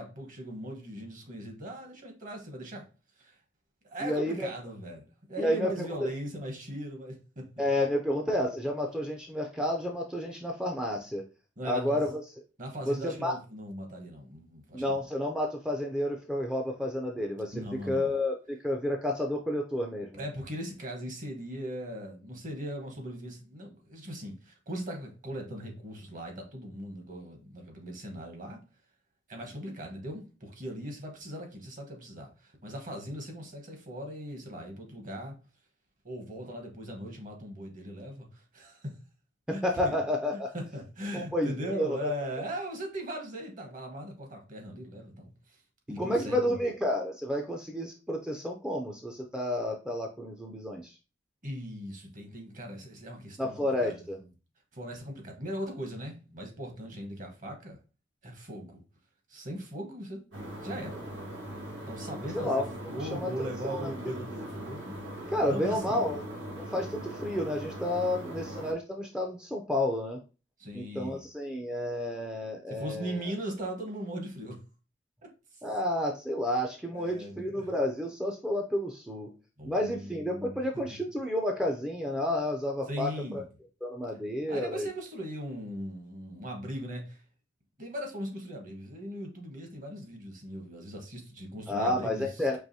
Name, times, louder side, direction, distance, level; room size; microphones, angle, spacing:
voice 1, 0.0-2.9 3.2-3.4 3.9-7.5 11.6-12.0 12.6-15.0 17.5-18.1 20.1-28.6 29.3-35.4 36.0-38.9 39.5-39.9 40.3-45.6 45.9-46.6 51.4-54.1 54.7-57.8 58.2-58.8 59.3-60.3 60.6-61.0 61.8-66.1 70.6-71.2 72.7-74.6 75.5-75.6 76.9-77.7 79.6-80.6 82.9-83.5 84.5-87.2 87.8-92.6, equal, 45° right, 1.1 m, -39 dB
voice 2, 4.0-4.5 5.4-5.9 7.6-11.2 11.6-12.2 12.9-13.3 14.7-20.2 39.6-40.5 41.1-42.1 46.0-50.9 53.4-54.2 62.3-62.6 63.0-63.9 65.3-66.3 66.6-70.2 70.7-73.3 75.6-79.3 79.7-83.4 83.8-84.9 91.7-92.6, left 1 dB, 5° right, 0.4 m, -31 dB
sound 1, 60.3-68.7, right 1 dB, 90° right, 1.5 m, -40 dB
4.7 x 2.9 x 2.7 m
head